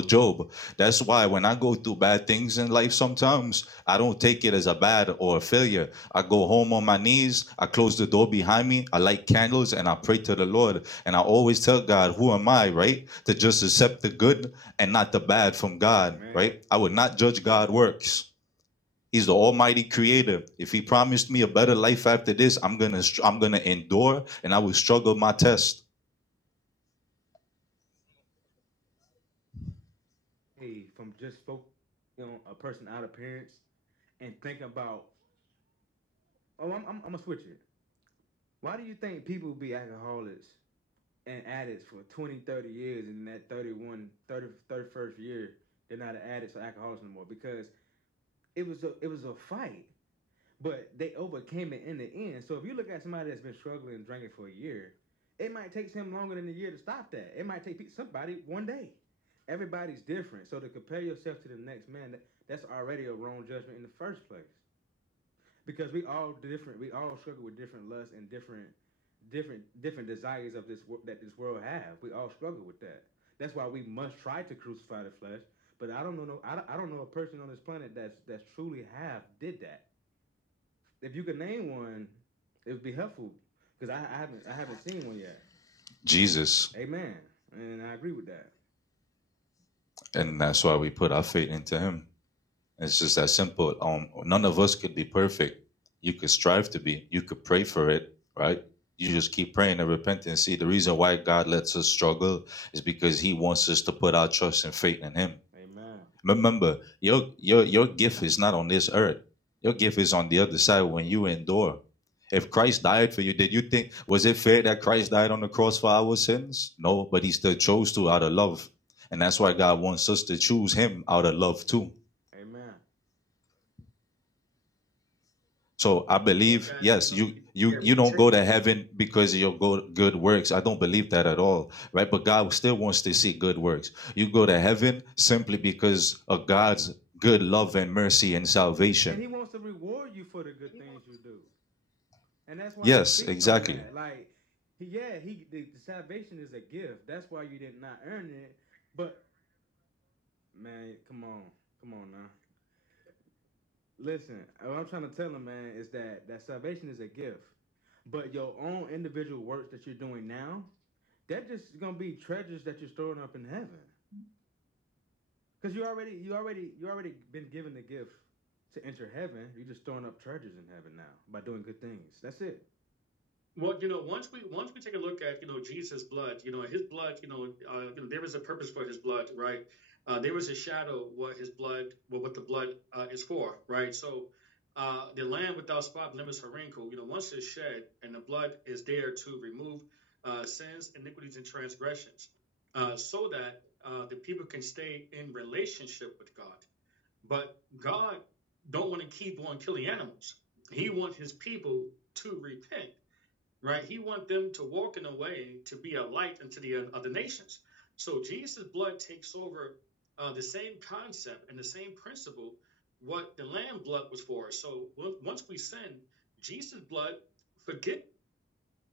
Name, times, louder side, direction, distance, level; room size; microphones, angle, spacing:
voice 1, 0.0-18.2 19.1-25.7 29.6-29.7 86.0-86.7 90.1-92.0 92.8-95.5 96.0-98.0 98.4-98.6 99.0-105.4 106.2-106.8 107.0-109.1 109.6-111.8 112.3-118.7 119.1-121.9 125.8-136.9 137.2-139.1 142.8-143.8, left 3 dB, 20° left, 0.4 m, -24 dB
voice 2, 16.0-16.5 30.6-31.6 32.2-33.6 34.2-35.0 36.6-37.6 38.6-40.6 41.3-45.5 45.9-47.7 48.6-49.8 50.6-54.9 55.4-58.9 59.5-62.2 62.5-64.5 65.7-68.7 69.2-73.0 73.4-79.8 81.0-82.1 82.7-83.4 83.8-85.4 86.7-88.5 105.5-106.1 122.3-122.8 139.1-141.5 142.5-144.4 144.8-148.5 149.0-149.1 150.5-151.5 151.8-152.3 154.0-157.5 157.9-160.7 161.3-163.9 165.6-168.2 168.7-172.6, right 3 dB, 50° right, 0.6 m, -40 dB
voice 3, 126.4-127.2 127.7-128.2 164.1-164.2 173.6-184.2 184.8-189.8 190.2-192.3 192.7-193.5 193.8-196.1 196.4-196.6 197.2-198.2 198.6-200.3 200.7-201.9 202.2-202.9 203.6-209.7 210.2-212.5 213.0-216.0 216.4-217.2 217.7-218.0, right 2 dB, 70° right, 1.2 m, -37 dB
13.5 x 4.5 x 4.1 m
head